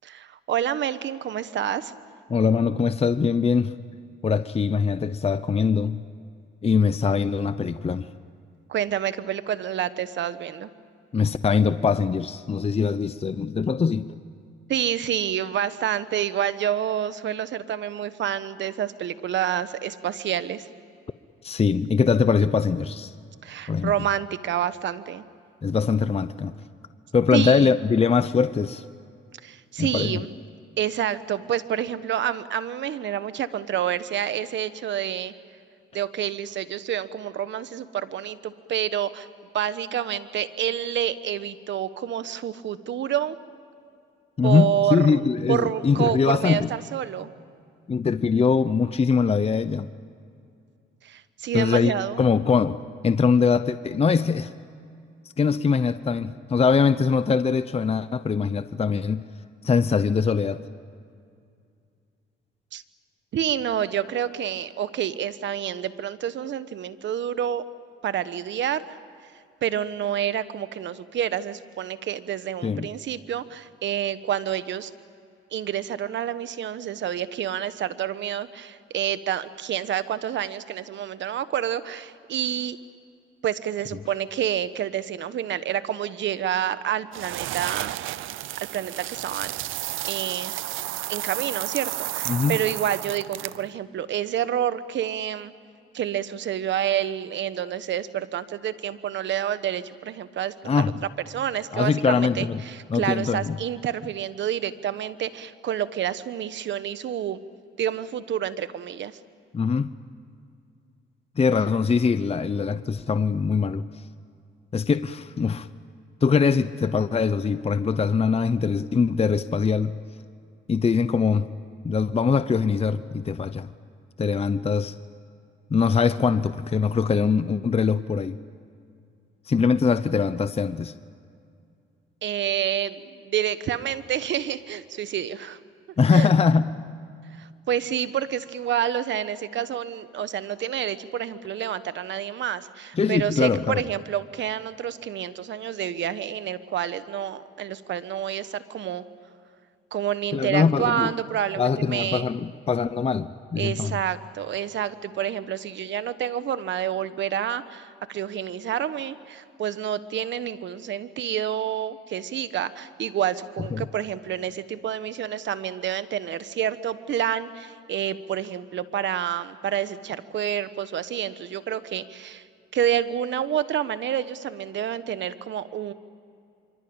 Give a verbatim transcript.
Hola Melkin, ¿cómo estás? Hola, mano, ¿cómo estás? Bien, bien. Por aquí, imagínate que estaba comiendo y me estaba viendo una película. Cuéntame qué película te estabas viendo. Me estaba viendo Passengers. No sé si la has visto. De, de pronto sí. Sí, sí, bastante. Igual yo suelo ser también muy fan de esas películas espaciales. Sí. ¿Y qué tal te pareció Passengers? Por ejemplo. Romántica, bastante. Es bastante romántica. Pero plantea dile- Sí, dilemas fuertes, me parece. sí, exacto. Pues por ejemplo, a, m- a mí me genera mucha controversia ese hecho de, de, ok, listo, ellos tuvieron como un romance súper bonito, pero básicamente él le evitó como su futuro Ujú. Sí, sí, por, es, por, co- interfirió por miedo a bastante. estar solo. Interfirió muchísimo en la vida de ella. Sí, Entonces ahí demasiado. como, como entra un debate. No, es que Es que no es que imagínate también, o sea, obviamente eso no te da el derecho de nada, pero imagínate también esa sensación de soledad. Sí, no, yo creo que, ok, está bien, de pronto es un sentimiento duro para lidiar, pero no era como que no supiera. Se supone que desde un Sí, principio, eh, cuando ellos ingresaron a la misión, se sabía que iban a estar dormidos, eh, ta- quién sabe cuántos años, que en ese momento no me acuerdo, y pues que se sí. supone que, que el destino final era como llegar al planeta, al planeta que estaban eh, en camino, ¿cierto? Pero Ujú. igual yo digo que, por ejemplo, ese error que, que le sucedió a él en donde se despertó antes de tiempo no le daba el derecho, por ejemplo, a despertar a Ah, otra persona. Es que ah, sí, claramente, básicamente, no, no claro, tiene todo. estás interfiriendo directamente con lo que era su misión y su, digamos, futuro, entre comillas. Ujú. Tienes razón, sí, sí, la- el, el acto está muy, muy malo. Es que, uf, ¿tú crees si te pasa eso? Si, por ejemplo, te das una nave interes- interespacial y te dicen como, "Las vamos a criogenizar" y te falla. Te levantas, no sabes cuánto, porque no creo que haya un, un reloj por ahí. Simplemente sabes que te levantaste antes. Eh, directamente suicidio. Pues sí, porque es que igual, o sea, en ese caso, n- o sea, no tiene derecho, por ejemplo, levantar a nadie más, Sí, pero sí, sé que, claro, por claro. ejemplo, quedan otros quinientos años de viaje en el cuales no, en los cuales no voy a estar como, como ni Que las vas a pasar, interactuando, vas a probablemente terminar me... pasando, pasando mal, de cierta manera. Exacto, exacto. Y por ejemplo, si yo ya no tengo forma de volver a, a criogenizarme, pues no tiene ningún sentido que siga. Igual supongo que, Ok. por ejemplo, en ese tipo de misiones también deben tener cierto plan, eh, por ejemplo, para, para desechar cuerpos o así. Entonces yo creo que, que de alguna u otra manera ellos también deben tener como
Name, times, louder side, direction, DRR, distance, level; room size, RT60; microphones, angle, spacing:
voice 1, 0.0-1.9 8.7-10.7 14.7-20.7 23.4-25.2 27.3-27.7 29.4-30.3 30.8-35.3 35.9-39.3 39.5-43.4 44.4-45.2 45.5-47.3 51.0-52.2 62.7-62.8 63.3-67.6 68.0-69.0 69.6-74.9 75.5-82.8 83.4-88.0 88.7-89.6 90.0-90.5 91.1-95.5 95.9-100.8 101.3-107.4 107.8-109.2 132.2-135.6 136.1-136.3 137.4-149.0 149.9-152.3 153.6-172.4 172.7-175.9, right 10 dB, 65° right, 14 dB, 1.2 m, -28 dB
voice 2, 2.3-3.7 4.2-6.0 6.6-8.1 11.1-14.1 21.4-23.1 23.7-23.9 25.6-26.5 27.1-28.8 29.8-30.2 44.4-46.7 47.9-49.9 51.5-54.5 55.4-59.2 59.6-60.6 72.6-72.9 92.3-92.6 100.6-101.0 101.7-102.6 102.9-103.6 109.5-109.9 111.4-113.8 114.7-115.7 116.2-119.9 120.7-121.5 121.8-123.7 124.2-124.9 125.7-128.4 129.5-130.9 136.0-136.7 143.0-143.8 150.3-151.1 151.6-154.0 163.7-163.9, left 5 dB, 30° left, 13 dB, 0.8 m, -22 dB
sound 1, 87.1-93.7, right 15 dB, 85° right, 0.7 m, -32 dB
25.5 x 25.0 x 8.8 m, 2.4 s
cardioid pair, 90°, 20 cm